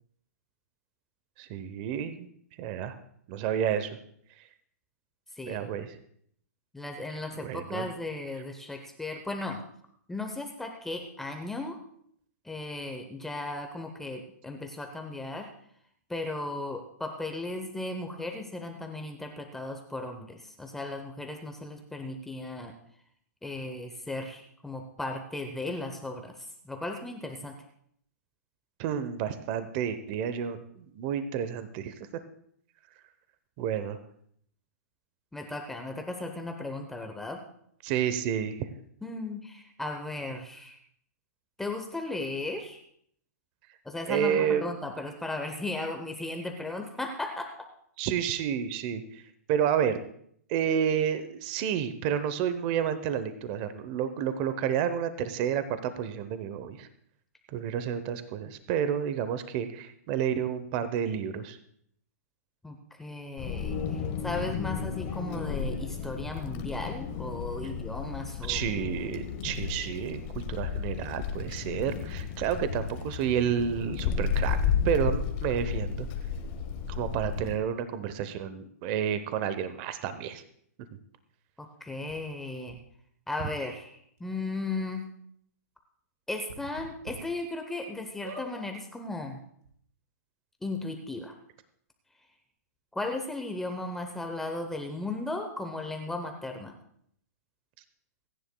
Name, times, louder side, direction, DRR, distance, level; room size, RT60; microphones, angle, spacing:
voice 1, 1.4-2.3 2.6-3.0 3.3-4.0 5.5-6.0 7.4-7.9 28.8-31.9 33.6-34.0 37.8-38.7 44.0-44.7 48.0-49.2 49.5-50.0 50.5-56.9 57.5-61.6 68.4-74.6 74.8-76.1 77.0-80.4, right 8 dB, 30° right, 12 dB, 0.8 m, -30 dB
voice 2, 6.7-9.6 10.1-11.8 12.4-15.5 16.1-22.7 23.4-27.6 35.3-37.4 39.0-40.8 41.6-42.8 43.8-47.7 62.6-68.7 81.6-82.8 83.3-85.1 86.3-89.4 90.6-91.3 92.9-96.7, left 2 dB, 5° left, 4 dB, 0.7 m, -36 dB
Wind, 63.4-77.6, left 6 dB, 30° left, 1.1 m, -33 dB
sound 1, 82.1-82.2 82.7-82.8 83.7-83.8 84.2-84.3 84.7-84.8 86.4-87.1 87.6-87.7 88.2-88.5 89.3-89.4 89.6-89.7, right 2 dB, 85° right, 5.2 m, -43 dB
26.5 x 10.0 x 2.2 m, 0.67 s
hypercardioid pair, 155°, 9 cm